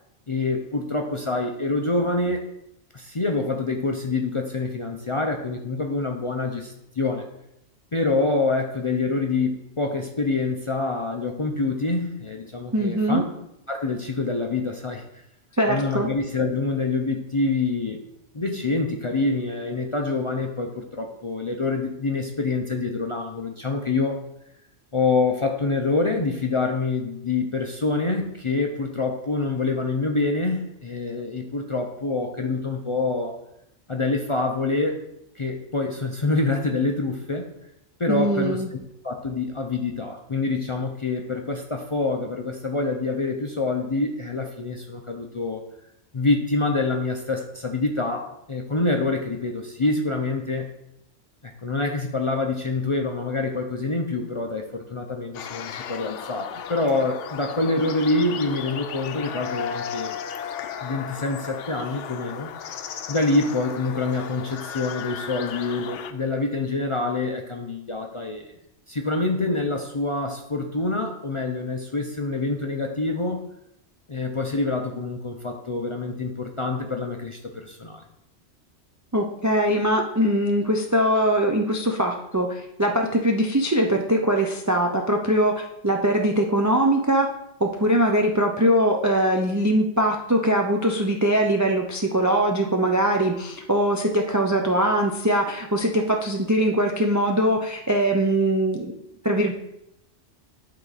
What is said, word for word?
e purtroppo sai, ero giovane, sì avevo fatto dei corsi di educazione finanziaria, quindi comunque avevo una buona gestione, però ecco degli errori di poca esperienza li ho compiuti e diciamo che Mh-mh. fanno parte del ciclo della vita, sai, quando Certo. magari si raggiungono degli obiettivi decenti, carini, eh, in età giovane, poi purtroppo l'errore di di inesperienza è dietro l'angolo. Diciamo che io ho fatto un errore di fidarmi di persone che purtroppo non volevano il mio bene, ehm, e purtroppo ho creduto un po' a delle favole che poi son sono rivelate delle truffe, però per un Mh. semplice fatto di avidità. Quindi diciamo che per questa foga, per questa voglia di avere più soldi, eh, alla fine sono caduto vittima della mia stessa avidità, e con un errore che ripeto, sì sicuramente ecco, non è che si parlava di cento euro €, ma magari qualcosina in più, però dai, fortunatamente sono riuscito a rialzarli. Però da quell'errore lì io mi rendo conto che tra l'altro avevo anche ventisei, ventisette anni più o meno, da lì poi comunque la mia concezione dei soldi, della vita in generale è cambiata e sicuramente nella sua sfortuna, o meglio nel suo essere un evento negativo, ehm, poi si è rivelato comunque un fatto veramente importante per la mia crescita personale. Okay, ma, mhmm, in questo in questo fatto, la parte più difficile per te qual è stata? Proprio la perdita economica, oppure magari proprio, ehm, l'impatto che ha avuto su di te a livello psicologico magari, o se ti ha causato ansia, o se ti ha fatto sentire in qualche modo, ehm, tra vir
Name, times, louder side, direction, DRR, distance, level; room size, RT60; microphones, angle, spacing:
voice 1, 0.3-2.5 2.9-7.2 7.9-13.2 13.7-15.0 15.7-18.0 18.3-24.2 24.9-33.4 33.9-35.0 35.4-37.4 38.0-38.8 39.0-45.6 46.1-50.7 51.4-60.2 60.8-62.5 63.1-68.5 68.9-73.4 74.1-78.0, left 3 dB, 40° left, 2 dB, 0.5 m, -26 dB
voice 2, 12.7-13.2 15.6-16.1 38.1-38.7 79.1-87.3 87.6-98.8 99.2-99.5, right 1 dB, 30° right, 2 dB, 0.3 m, -22 dB
sound 1, 55.3-66.1, left 8 dB, 85° left, 0.9 m, -35 dB
10.5 x 3.8 x 4.0 m, 0.82 s
omnidirectional pair, 1.2 m